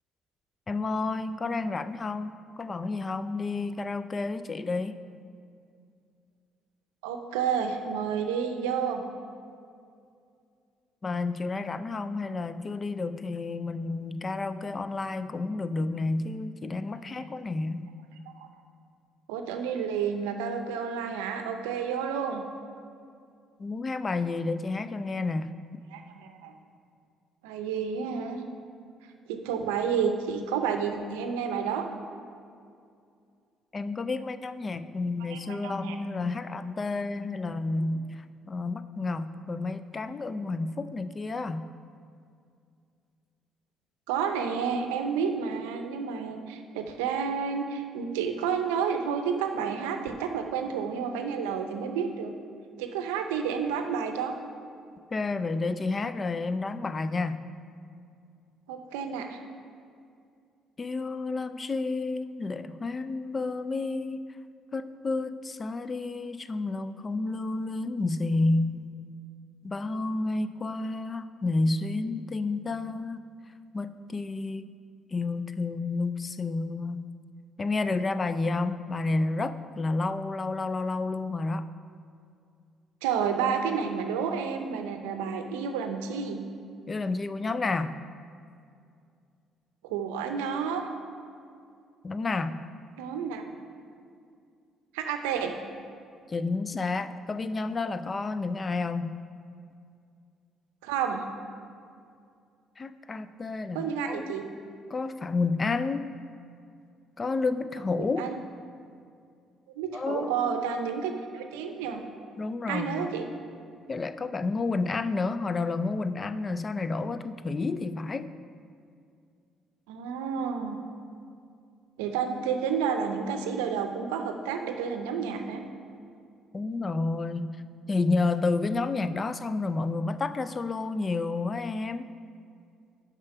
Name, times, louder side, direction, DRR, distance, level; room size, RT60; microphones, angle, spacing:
voice 1, 0.7-5.0 11.0-17.9 23.6-25.5 33.7-41.7 55.1-57.4 60.8-64.3 64.7-68.9 69.6-73.2 73.7-74.7 75.1-77.1 77.6-81.7 86.9-87.9 92.0-92.6 96.3-99.2 102.8-104.4 104.9-106.1 107.2-108.2 109.9-110.6 112.4-113.2 113.9-118.3 126.5-127.6 127.9-132.1, left 3 dB, 35° left, 12 dB, 0.4 m, -30 dB
voice 2, 7.0-9.0 19.3-22.4 25.9-26.5 27.4-28.4 29.3-31.8 35.3-36.0 44.1-52.3 52.8-54.3 58.7-59.4 83.0-86.4 89.8-90.9 93.0-93.4 94.9-95.6 100.8-101.3 103.7-104.4 108.0-108.4 109.8-112.0 112.7-113.3 119.9-120.8 122.0-125.6, right 6 dB, 90° right, 6 dB, 0.5 m, -30 dB
6.4 x 4.9 x 5.6 m, 2.3 s
supercardioid pair, 60°, 0 cm